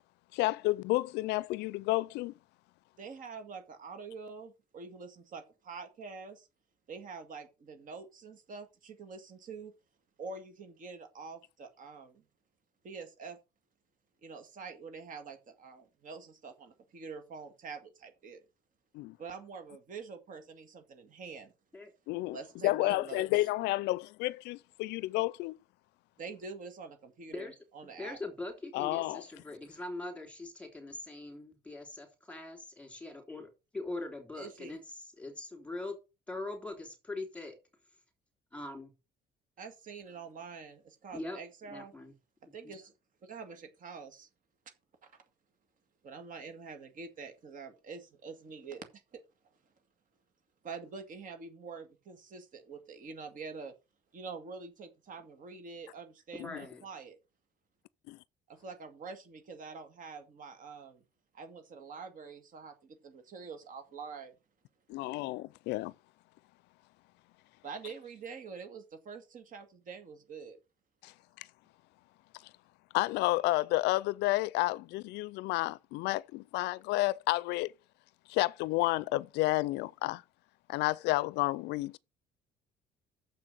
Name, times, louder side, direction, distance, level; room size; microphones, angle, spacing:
voice 1, 0.3-2.3 18.9-19.2 22.1-22.4 22.6-25.6 28.7-29.2 56.4-56.6 58.1-58.2 64.9-65.9 71.0-71.5 72.9-77.7 78.3-80.2 80.7-82.0, left 19 dB, 85° left, 0.4 m, -31 dB
voice 2, 3.0-6.5 6.9-9.7 10.2-12.2 12.8-13.4 14.2-18.5 19.2-21.5 22.3-23.3 26.2-28.2 34.4-34.8 39.6-41.9 42.5-42.9 43.2-44.3 46.0-48.8 49.1-49.2 50.6-53.7 54.1-57.2 58.5-61.0 61.3-64.4 67.6-70.6, right 5 dB, 50° right, 2.0 m, -46 dB
voice 3, 27.8-34.8 35.2-36.0 36.3-37.6 38.5-38.9 41.1-41.4 41.7-42.2 42.6-42.7 56.3-56.8, left 2 dB, 5° left, 3.5 m, -42 dB
7.0 x 5.9 x 7.5 m
cardioid pair, 110°, 17 cm